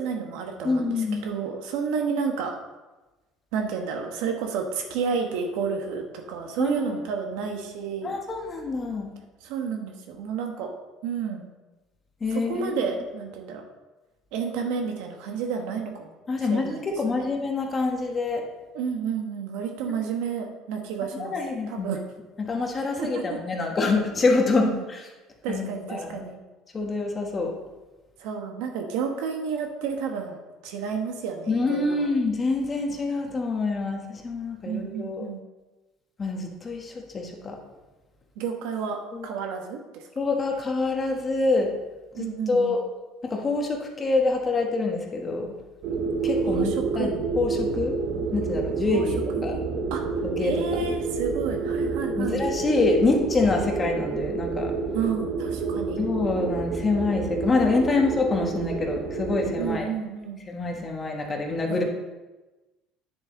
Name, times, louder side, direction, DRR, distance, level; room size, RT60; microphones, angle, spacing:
voice 1, 0.0-1.0 1.2-2.5 3.5-8.2 9.4-10.7 11.0-11.5 12.3-13.7 14.3-17.3 18.7-21.3 21.7-22.0 23.0-23.4 24.6-24.8 25.4-26.4 28.2-32.1 34.6-35.4 38.4-40.0 42.2-42.8 46.4-47.1 48.8-49.1 49.3-49.4 49.9-50.0 50.4-52.4 54.9-56.0 59.6-60.4 61.7-61.8, right 6 dB, 80° right, 3 dB, 1.3 m, -31 dB
voice 2, 0.6-1.3 6.6-6.8 8.0-9.1 12.2-12.9 16.3-18.5 21.2-22.0 22.4-25.0 25.5-26.1 26.7-27.5 31.5-35.2 36.2-37.6 39.1-39.3 40.1-41.7 42.1-42.8 43.2-45.5 46.2-47.9 48.3-49.6 50.4-50.9 52.1-54.7 56.0-59.9 60.5-61.8, left 3 dB, 20° left, 1 dB, 1.3 m, -26 dB
sound 1, 45.8-59.8, right 4 dB, 55° right, 1.0 m, -29 dB
9.8 x 7.0 x 3.8 m, 1.1 s
cardioid pair, 145°, 0 cm